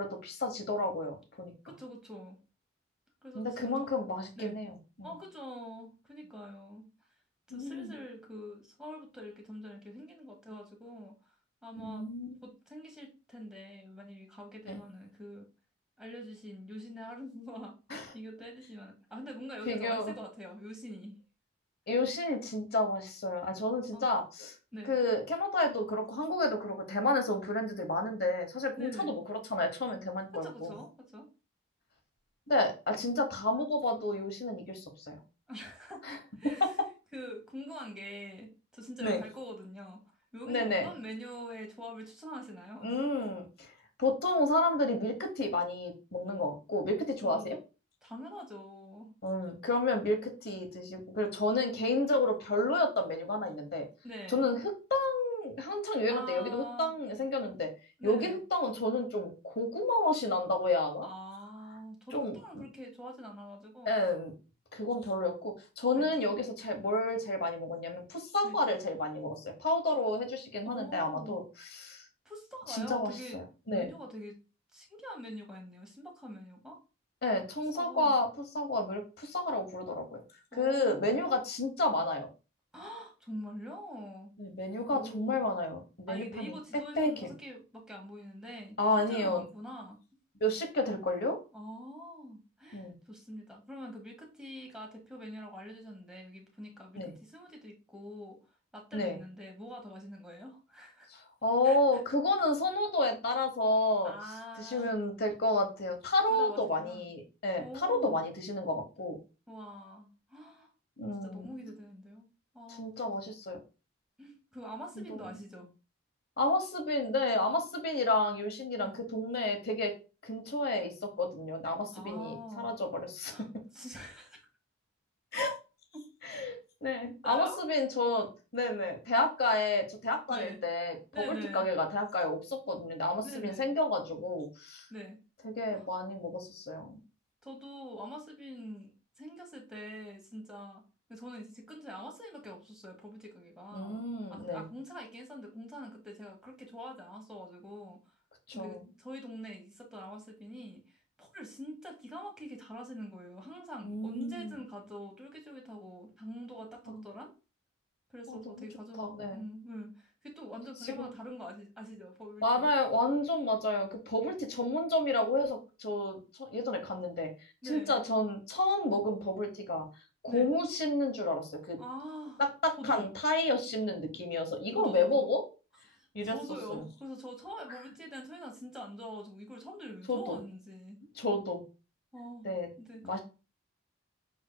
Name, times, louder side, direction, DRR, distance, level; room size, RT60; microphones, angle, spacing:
voice 1, 0.0-1.5 3.3-5.1 7.5-7.9 11.8-12.4 14.7-14.8 17.9-18.1 19.7-20.1 21.9-24.5 24.8-30.8 32.5-35.2 36.0-36.2 36.6-36.7 39.0-39.2 40.4-40.9 42.8-43.7 44.0-47.6 49.2-53.8 54.3-57.7 58.0-61.1 62.1-62.4 63.8-64.3 64.7-72.0 72.7-73.9 77.2-80.2 80.5-82.3 84.4-86.5 87.0-87.3 88.8-89.4 90.4-91.4 92.7-92.9 97.0-97.1 98.9-99.2 101.1-104.1 104.6-109.2 111.0-111.6 112.8-113.6 115.0-115.2 116.4-119.9 120.2-123.3 125.3-125.5 126.2-128.3 128.5-131.0 131.3-134.9 135.4-137.0 143.7-144.7 148.6-148.8 153.8-154.5 156.9-157.0 158.3-158.6 159.0-159.4 160.8-161.1 162.4-167.3 167.6-169.9 170.2-171.8 172.4-175.5 176.1-176.4 176.7-176.8 180.1-180.4 181.1-181.6 182.4-182.7 183.0-183.2, left 2 dB, 50° left, 6 dB, 1.0 m, -31 dB
voice 2, 1.6-2.4 3.2-3.9 4.4-4.6 5.0-6.9 7.5-11.1 11.6-12.0 12.4-15.5 16.0-17.7 18.1-21.1 23.9-24.1 24.7-24.9 28.8-29.1 30.4-31.3 35.5-36.0 36.4-36.7 37.1-40.0 40.3-43.0 47.2-47.5 48.0-49.1 54.0-54.5 56.1-56.9 58.0-58.4 61.0-64.0 65.9-66.1 68.4-68.6 70.6-71.4 72.2-73.4 73.7-74.3 74.7-76.8 77.7-78.2 80.5-81.2 82.7-84.3 84.9-85.4 86.1-88.8 89.1-90.0 91.5-98.4 98.7-101.1 101.6-102.0 104.0-104.9 106.3-107.1 107.6-108.2 109.5-110.7 111.2-112.3 112.5-113.2 114.2-115.7 118.8-119.0 121.9-122.7 123.3-123.5 123.7-124.4 125.9-126.0 127.2-127.6 130.3-130.6 131.1-131.7 133.2-133.7 134.9-135.2 135.7-135.9 137.4-140.8 141.1-144.0 144.3-148.0 148.5-150.8 151.2-157.3 158.1-162.7 167.6-167.9 170.3-170.5 171.8-172.4 172.8-173.1 174.8-175.3 175.9-181.0 182.1-183.2, equal, 5° right, 0 dB, 1.2 m, -45 dB
6.4 x 3.5 x 2.3 m, 0.32 s
head